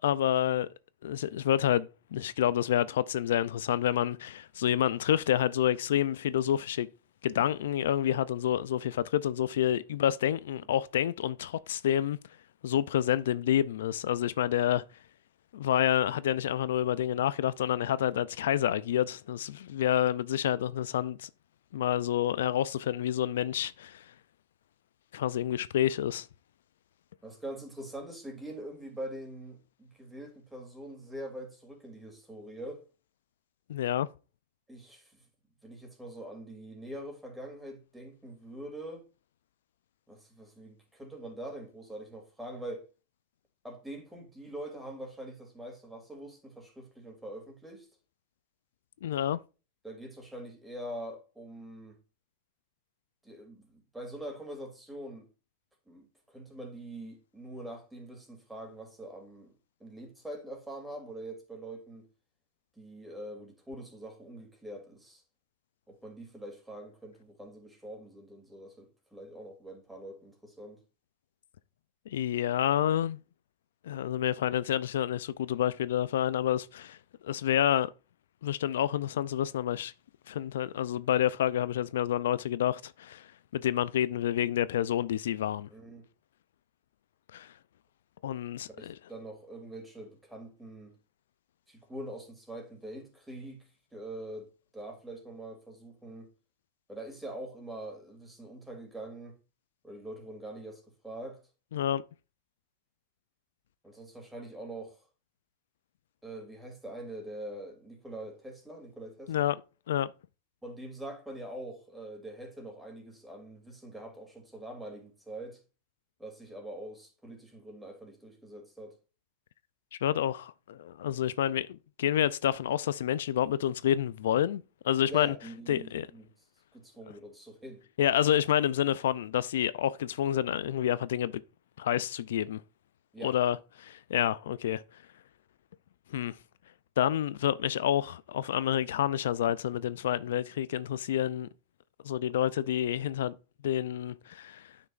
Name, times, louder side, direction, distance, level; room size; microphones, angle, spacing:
voice 1, 0.0-0.7 1.0-6.9 7.2-12.2 12.6-14.8 15.5-21.3 21.7-24.0 25.1-26.3 33.7-34.1 49.0-49.4 72.1-73.2 73.8-77.0 77.2-77.9 78.4-79.9 80.3-83.3 83.5-85.7 87.3-87.5 88.2-88.9 101.7-102.0 109.3-109.6 109.9-110.1 119.9-125.3 125.7-126.1 128.0-131.4 131.8-132.6 133.2-134.8 136.1-136.3 137.0-141.5 142.0-143.3 143.6-144.7, left 11 dB, 85° left, 0.3 m, -28 dB
voice 2, 27.2-32.9 34.7-35.2 35.6-39.1 40.1-42.9 43.6-47.9 49.8-52.0 53.2-55.3 55.9-59.5 59.8-62.1 62.8-65.2 65.9-70.8 85.7-86.1 88.7-91.0 91.7-96.3 96.9-99.4 99.8-101.4 103.8-105.0 106.2-109.5 110.6-115.6 116.2-118.9 125.1-126.3 126.7-127.8 133.1-133.4, right 1 dB, 5° right, 2.6 m, -44 dB
9.2 x 5.9 x 2.5 m
supercardioid pair, 130°, 0 cm